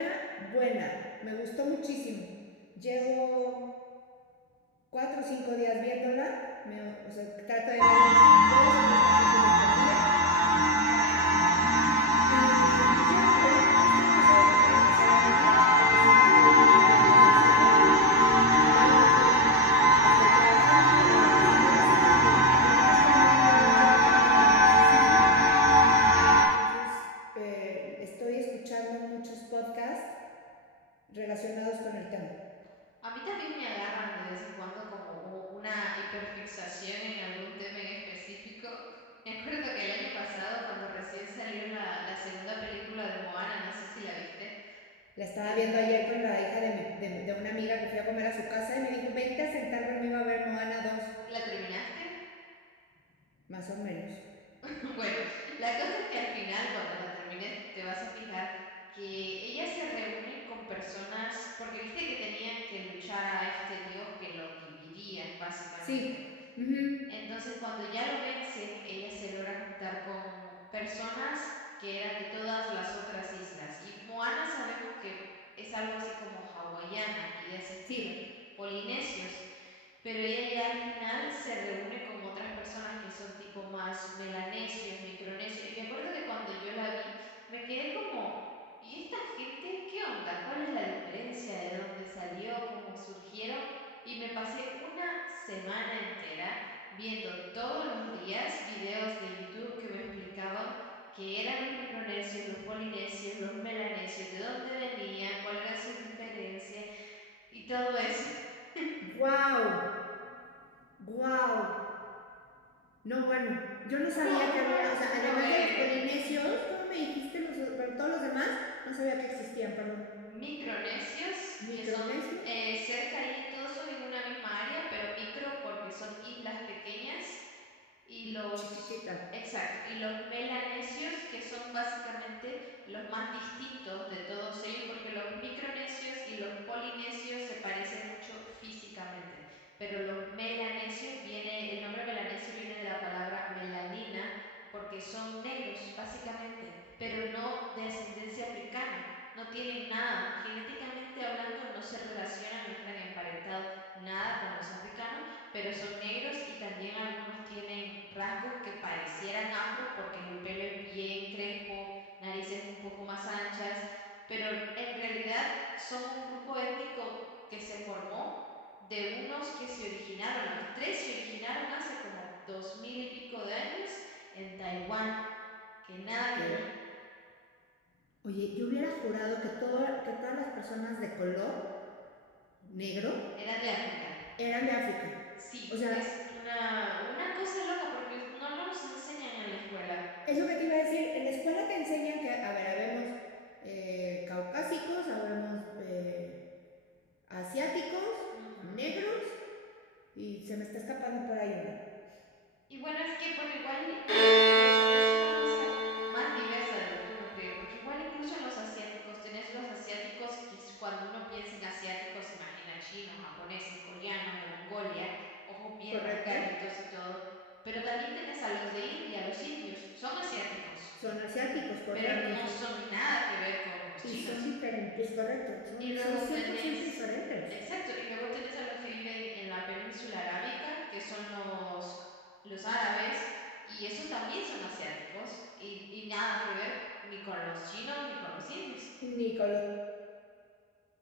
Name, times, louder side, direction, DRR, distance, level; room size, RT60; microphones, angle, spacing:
voice 1, 0.0-2.3 2.8-3.7 4.9-10.1 12.3-17.8 18.7-19.4 20.0-25.3 26.4-27.0 27.4-30.0 31.1-32.4 45.2-51.1 53.5-54.2 65.9-66.1 66.6-67.0 77.9-78.1 109.2-110.3 111.0-111.8 113.0-120.2 121.6-122.5 128.6-129.3 176.4-176.6 178.2-181.6 182.6-183.2 184.4-185.2 185.7-186.0 190.3-193.1 193.6-196.4 197.3-198.2 198.6-199.3 200.2-201.8 215.9-216.4 221.0-222.4 224.0-227.5 239.0-239.6, left 2 dB, 65° left, -1 dB, 0.4 m, -34 dB
sound 1, 7.8-26.4, left 1 dB, 20° right, 0.5 m, -21 dB
voice 2, 10.4-11.6 18.5-19.9 26.1-26.4 33.0-38.8 39.2-44.8 45.4-45.8 51.3-52.2 54.6-58.5 58.9-66.2 67.1-71.5 71.8-75.2 75.6-78.1 78.6-88.3 88.8-93.7 94.0-96.6 96.9-100.7 101.1-107.2 107.5-108.3 108.7-108.9 114.1-115.9 116.2-116.6 120.3-127.4 128.1-128.9 129.3-144.3 144.7-146.7 147.0-149.0 149.3-153.6 153.9-161.9 162.2-164.0 164.3-165.4 165.8-167.1 167.5-168.3 168.8-175.2 175.9-176.6 183.3-184.2 185.4-186.1 186.3-190.1 198.3-198.9 202.7-204.0 204.5-205.7 206.1-215.1 215.5-217.2 217.6-220.9 221.9-224.5 225.8-227.0 227.5-231.9 232.4-233.2 233.6-236.7 237.0-238.9, left 1 dB, 30° left, -6 dB, 1.2 m, -39 dB
Bowed string instrument, 204.1-207.6, right 1 dB, 80° left, 1.4 m, -27 dB
8.0 x 3.6 x 3.3 m, 2.2 s
head